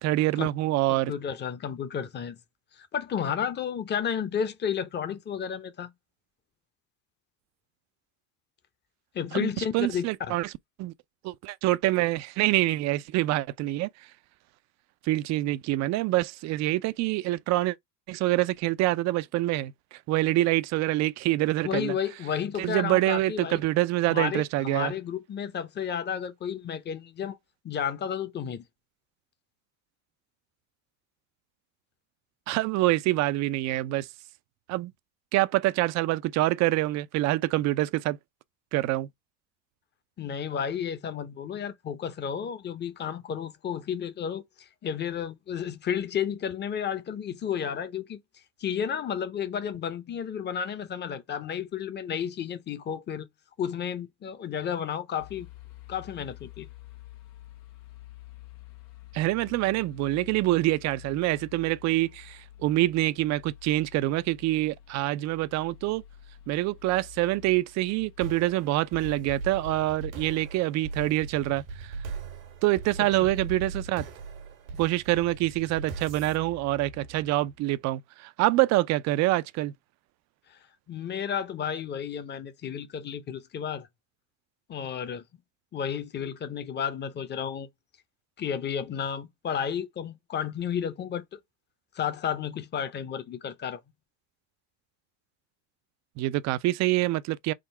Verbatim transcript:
Third year में हूँ और computer science computer science but तुम्हारा तो क्या ना इंटरेस्ट इलेक्ट्रॉनिक्स वगैरह में था, फील्ड चेंज कर दी इलेक्ट्रॉनिक्स छोटे में। नहीं नहीं नहीं ऐसी कोई बात नहीं है, फील्ड चेंज नहीं की मैंने, बस यही था कि इलेक्ट्रॉनिक्स वगैरह से खेलते आते थे बचपन में, वो एलईडी लाइट्स वगैरह लेके इधर उधर वही करना। वही वही तो फिर जब बड़े हुए तो कंप्यूटर्स में ज्यादा इंटरेस्ट आ गया। हमारे ग्रुप में सबसे ज्यादा अगर कोई मैकेनिज्म जानता था तो तुम ही थे। अब वो ऐसी बात भी नहीं है, बस अब क्या पता चार साल बाद कुछ और कर रहे होंगे, फिलहाल तो कंप्यूटर्स के साथ कर रहा हूँ। नहीं भाई ऐसा मत बोलो यार, फोकस रहो, जो भी काम करो उसको उसी पे करो, या फिर फील्ड चेंज करने में आजकल भी इशू हो जा रहा है, क्योंकि चीजें ना मतलब एक बार जब बनती हैं तो फिर बनाने में समय लगता है। नई फील्ड में नई चीजें सीखो, फिर उसमें जगह बनाओ, काफी काफी मेहनत होती है। अरे मतलब मैंने बोलने के लिए बोल दिया चार साल में, ऐसे तो मेरे कोई उम्मीद नहीं है कि मैं कुछ चेंज करूँगा, क्योंकि आज मैं बताऊँ तो मेरे को क्लास सेवन्थ एट से ही कंप्यूटर्स में बहुत मन लग गया था, और ये लेके अभी थर्ड ईयर चल रहा, तो इतने साल हो गए कंप्यूटर्स के साथ। कोशिश करूँगा कि इसी के साथ अच्छा बना रहूँ और एक अच्छा जॉब ले पाऊँ। आप बताओ क्या कर रहे हो आजकल? मेरा तो भाई वही है, मैंने सिविल कर ली फिर उसके बाद, और वही सिविल करने के बाद मैं सोच रहा हूँ कि अभी अपना पढ़ाई कम कंटिन्यू ही रखूं, बट साथ साथ में कुछ पार्ट टाइम वर्क भी करता रहूं। ये तो काफ़ी सही है, मतलब कि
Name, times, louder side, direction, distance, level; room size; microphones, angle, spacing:
voice 1, 0.0-1.1 9.3-10.5 10.8-10.9 11.2-13.9 15.0-17.8 18.1-21.9 22.6-24.9 32.5-34.1 34.7-34.9 35.3-38.2 38.7-39.1 59.1-66.0 66.5-71.9 72.6-74.0 74.8-79.7 96.2-97.5, right 17 dB, 45° right, 0.4 m, -26 dB
voice 2, 0.9-2.4 2.7-5.9 9.1-10.3 21.6-23.6 24.1-27.4 27.6-28.6 40.2-53.3 53.6-55.5 55.9-56.7 73.0-73.3 80.5-80.6 80.9-83.9 84.7-85.2 85.7-87.7 88.4-91.4 91.9-93.8, left 8 dB, 25° left, 0.8 m, -32 dB
sound 1, 55.2-69.5, left 13 dB, 80° left, 1.1 m, -49 dB
sound 2, 68.2-77.6, right 3 dB, 90° right, 1.4 m, -39 dB
3.7 x 2.0 x 4.4 m
supercardioid pair, 90°, 39 cm